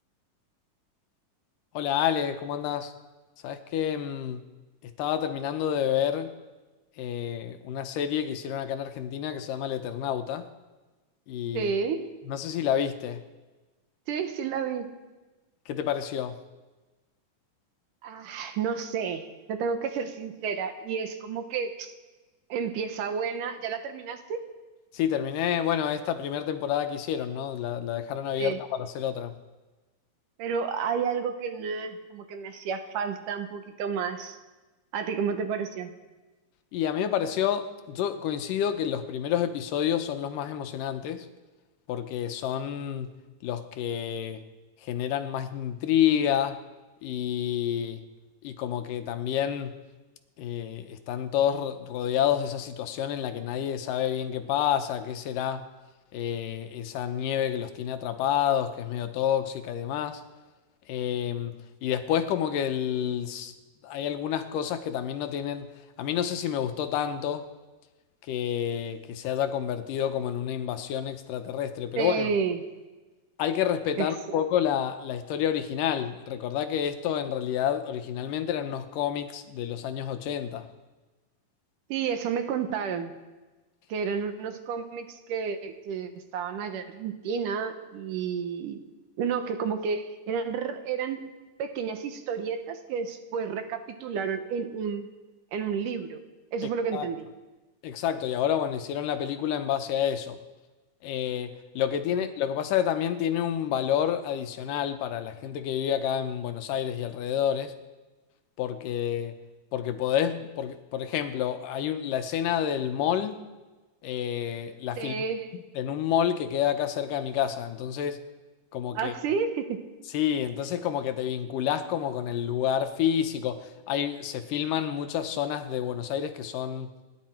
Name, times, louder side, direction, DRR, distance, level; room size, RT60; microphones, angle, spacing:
voice 1, 1.7-2.9 3.4-4.4 4.8-6.3 7.0-10.5 11.3-11.7 12.3-13.2 15.7-16.4 24.9-29.4 36.7-41.3 41.9-43.1 43.4-44.4 44.8-46.6 47.0-48.0 48.4-49.7 50.4-55.6 56.1-60.2 60.9-61.5 61.8-63.5 63.8-65.7 66.0-67.5 68.3-72.3 73.4-80.7 96.9-97.1 97.8-100.4 101.0-107.7 108.6-109.4 109.7-113.4 114.0-115.2 115.5-118.2 118.7-119.1 120.1-126.9, left 9 dB, 80° left, 8 dB, 2.5 m, -29 dB
voice 2, 11.5-12.0 14.1-14.9 18.0-21.9 22.5-24.4 28.4-28.6 30.4-34.4 34.9-35.9 71.9-72.6 74.0-74.4 81.9-83.1 83.9-88.8 89.2-91.2 91.6-95.1 95.5-96.2 96.5-97.2 102.2-102.3 115.0-115.5 119.0-119.8, right 6 dB, 75° right, 7 dB, 2.6 m, -31 dB
27.5 x 11.0 x 4.4 m, 1.2 s
omnidirectional pair, 3.9 m